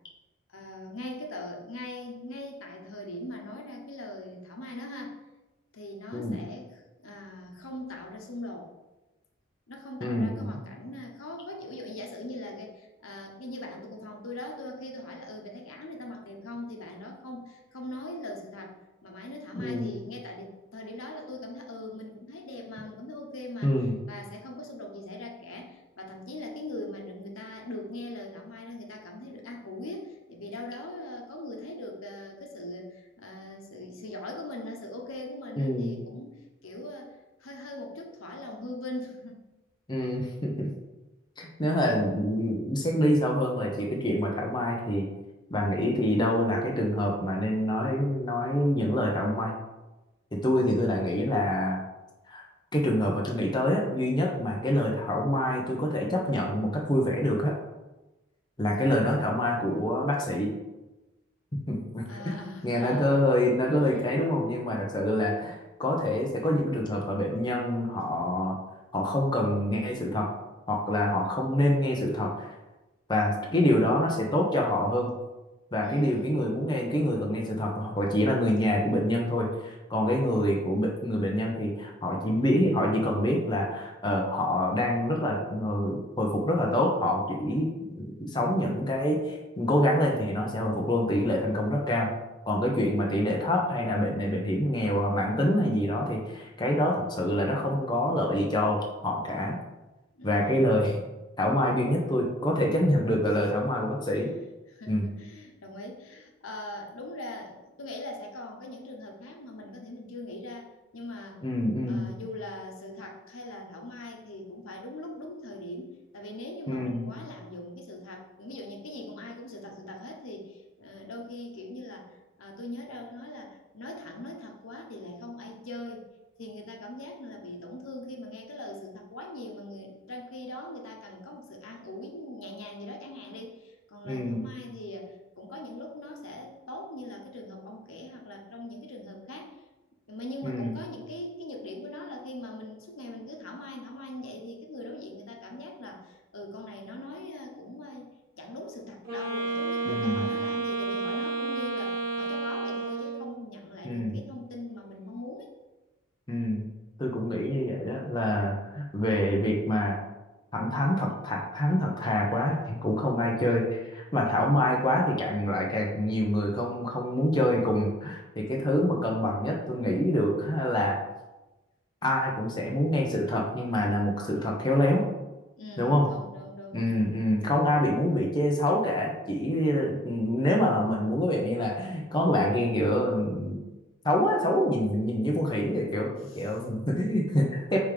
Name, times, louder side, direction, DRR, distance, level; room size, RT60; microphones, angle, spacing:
voice 1, 0.5-5.1 5.7-8.7 9.7-18.8 19.0-23.7 24.1-39.4 40.0-40.1 50.6-51.0 58.7-59.1 62.1-63.2 63.8-64.2 75.8-76.5 100.1-101.1 104.7-110.7 110.9-111.4 111.9-126.0 126.4-139.6 140.1-155.5 175.6-176.8 186.1-186.6, left 1 dB, 90° left, 2 dB, 1.0 m, -41 dB
voice 2, 10.0-10.6 19.6-19.9 23.6-23.9 35.6-36.0 39.9-40.7 41.4-45.1 45.5-49.5 50.4-51.8 52.3-52.5 52.7-57.5 58.6-60.5 61.5-62.4 62.6-65.5 65.8-68.5 68.9-70.3 70.7-72.5 73.1-75.1 75.7-87.7 87.9-92.1 92.5-99.5 100.2-101.0 101.4-104.3 104.9-105.1 111.4-112.1 116.7-117.1 134.0-134.4 140.4-140.7 149.9-150.3 153.8-154.2 156.3-156.7 157.0-160.0 160.5-171.0 172.0-175.0 175.8-176.1 176.7-183.6 184.0-187.8, left 1 dB, 20° left, -1 dB, 0.8 m, -26 dB
Wind instrument woodwind instrument, 149.0-153.4, right 3 dB, 45° right, 2.1 m, -31 dB
5.2 x 3.6 x 5.0 m, 1.0 s
head